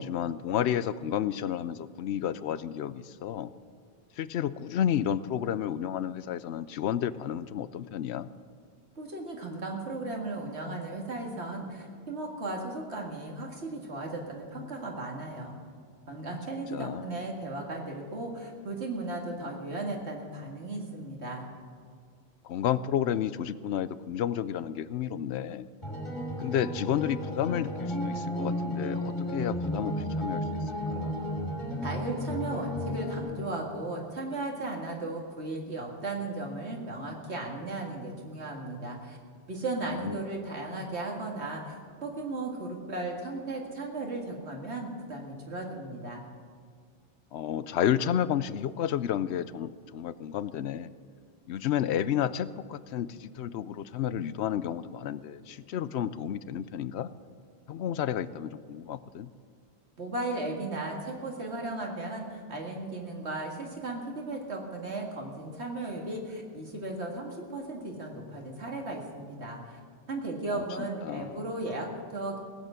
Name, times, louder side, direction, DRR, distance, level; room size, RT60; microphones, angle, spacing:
voice 1, 0.0-3.5 4.2-8.3 16.7-17.1 22.4-25.7 26.4-30.6 30.9-31.2 39.9-40.2 47.3-50.9 51.5-57.1 57.7-59.3 70.5-71.4, left 10 dB, 80° left, 16 dB, 0.8 m, -31 dB
voice 2, 9.0-15.5 16.1-21.5 31.8-39.2 39.5-46.2 60.0-69.8 70.1-72.4, right 2 dB, 75° right, 0 dB, 2.4 m, -36 dB
sound 1, 25.8-33.2, left 1 dB, 40° left, 4.9 m, -33 dB
18.0 x 8.1 x 7.5 m, 2.2 s
omnidirectional pair, 1.1 m